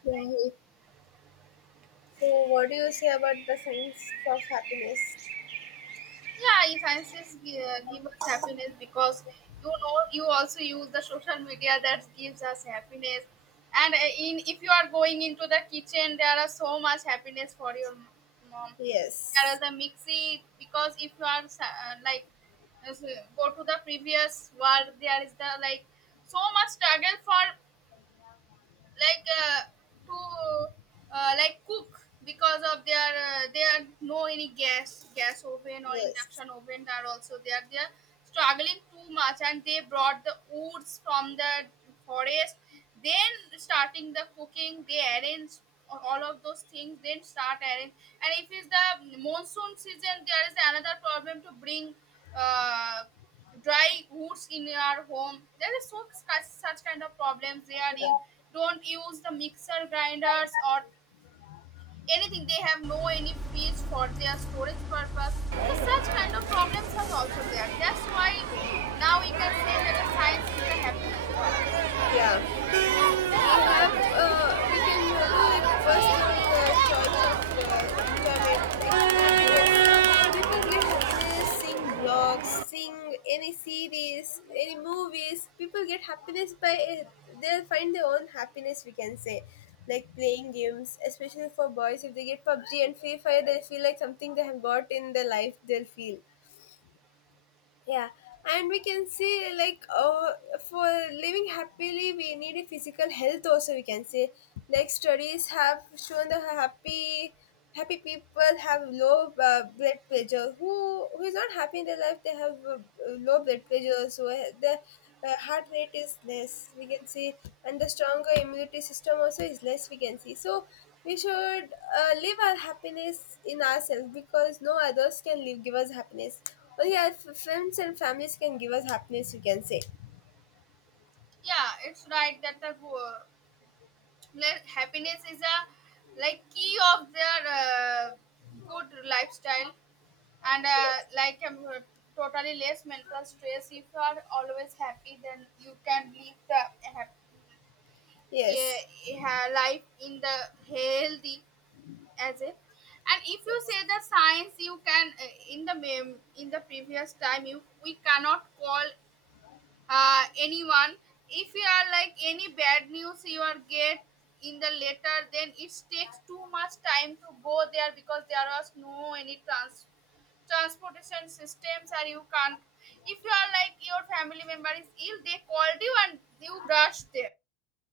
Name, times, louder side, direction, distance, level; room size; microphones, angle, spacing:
voice 1, 0.0-0.5 2.2-3.9 4.3-5.0 7.9-8.0 18.8-19.1 28.2-28.3 35.9-36.1 58.0-58.2 60.2-60.6 61.4-61.6 62.3-62.4 68.5-68.9 72.1-72.6 73.3-80.1 80.3-89.4 89.9-96.2 97.9-104.3 104.7-107.3 107.7-115.0 115.2-116.5 116.8-117.3 117.6-123.2 123.4-129.9 138.0-138.1 138.6-138.8 139.6-139.7 140.8-140.9 143.1-143.2 148.3-148.6 149.2-149.3 151.8-152.1 166.0-166.5 176.5-176.7, left 15 dB, 80° left, 0.3 m, -29 dB
sound 1, 2.2-7.3, right 10 dB, 70° right, 1.5 m, -41 dB
voice 2, 6.4-9.2 9.6-13.2 13.7-18.0 18.5-18.7 19.3-20.4 20.7-22.2 22.8-24.3 24.6-25.8 26.3-27.5 29.0-29.7 30.1-30.7 31.1-31.8 32.3-37.9 38.3-41.7 42.1-42.5 43.0-45.5 45.9-47.9 48.2-51.9 52.3-53.0 53.7-58.1 58.6-60.8 62.1-65.3 65.6-68.5 69.0-71.6 76.0-76.2 76.8-77.2 131.4-133.2 134.3-135.7 136.2-138.1 138.7-139.7 140.4-141.8 142.2-147.1 148.5-151.4 152.2-152.5 153.1-158.9 159.9-161.0 161.3-164.0 164.4-169.7 170.5-172.6 173.1-177.3, right 8 dB, 35° right, 0.8 m, -30 dB
sound 2, 62.8-81.5, left 1 dB, 5° right, 1.3 m, -38 dB
Crowd, 65.5-82.6, right 13 dB, 85° right, 0.3 m, -26 dB
8.9 x 4.1 x 2.6 m
supercardioid pair, 120°, 0 cm